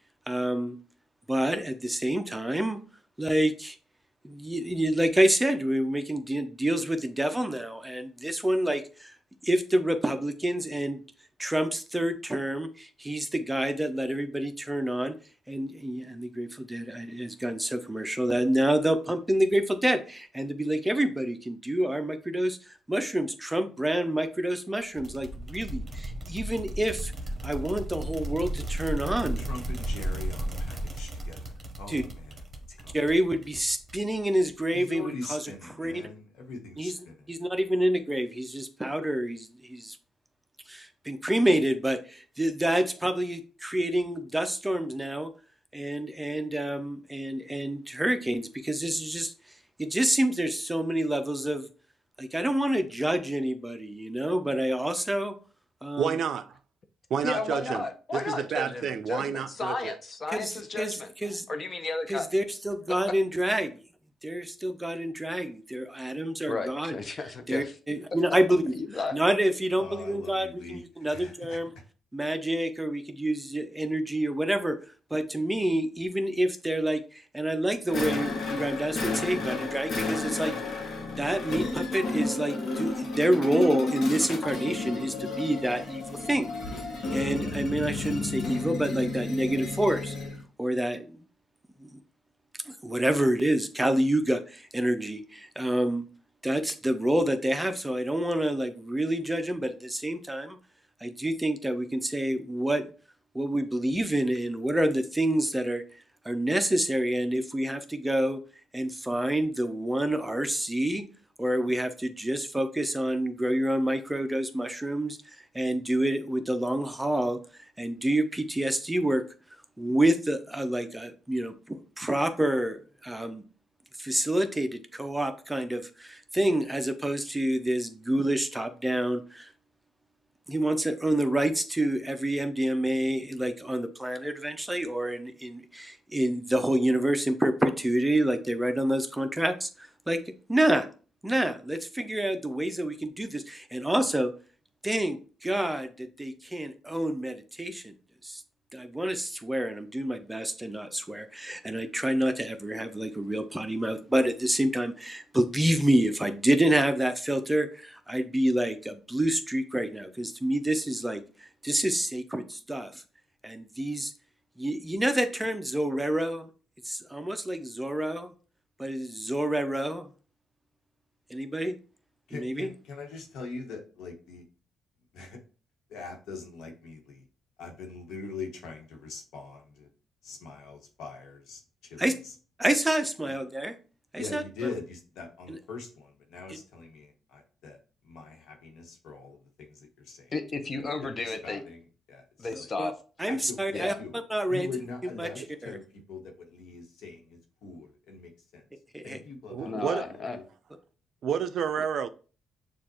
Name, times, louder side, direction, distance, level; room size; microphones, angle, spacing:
voice 1, 0.3-0.8 1.3-2.8 3.2-3.8 4.2-9.2 9.4-11.0 11.4-15.1 15.5-27.1 27.4-29.4 31.9-32.0 32.9-35.5 35.8-36.1 36.8-37.0 37.3-40.0 40.7-45.3 45.7-49.3 49.8-51.7 52.2-55.3 55.8-56.2 60.3-61.4 62.1-63.8 64.2-66.9 67.5-68.7 69.1-71.7 72.1-74.8 75.1-80.5 81.2-86.5 87.1-90.1 90.6-91.2 91.8-92.0 92.7-96.1 96.4-100.6 101.0-102.9 103.3-105.8 106.2-108.4 108.7-111.1 111.4-117.4 117.8-119.2 119.8-123.4 124.0-129.5 130.5-140.9 141.2-144.3 144.8-147.9 148.2-148.4 148.7-163.0 163.4-164.1 164.6-166.5 166.8-168.3 168.8-170.1 171.3-171.8 172.3-172.7 182.0-182.1 182.6-183.8 184.1-184.4 185.5-185.6 186.5-186.6 192.8-192.9 193.2-194.7 195.0-195.3 195.6-195.8 198.9-199.2, right 1 dB, 10° right, 0.6 m, -28 dB
sound 1, 25.0-34.2, right 1 dB, 35° right, 1.0 m, -35 dB
voice 2, 29.4-32.4 32.8-32.9 34.7-37.3 69.8-71.6 172.3-174.4 175.1-175.4 175.9-177.2 177.6-179.9 180.2-181.6 181.9-182.1 184.2-187.8 188.0-190.3 190.7-190.9 191.1-191.8 192.1-192.7 193.3-194.1 194.5-195.8 196.1-198.6 199.0-199.8 200.1-200.4, left 4 dB, 80° left, 1.2 m, -42 dB
voice 3, 56.0-56.6 57.1-57.8 58.1-59.9 199.5-200.0 201.2-202.1, right 7 dB, 65° right, 0.4 m, -30 dB
voice 4, 57.2-61.1 61.5-62.3 66.5-67.7 68.7-69.1 190.3-191.6 192.4-192.9 193.7-194.0 199.6-200.4, left 3 dB, 35° left, 0.7 m, -33 dB
sound 2, 77.9-90.4, left 3 dB, 55° left, 1.0 m, -32 dB
6.6 x 2.4 x 3.0 m
cardioid pair, 90°, 0 cm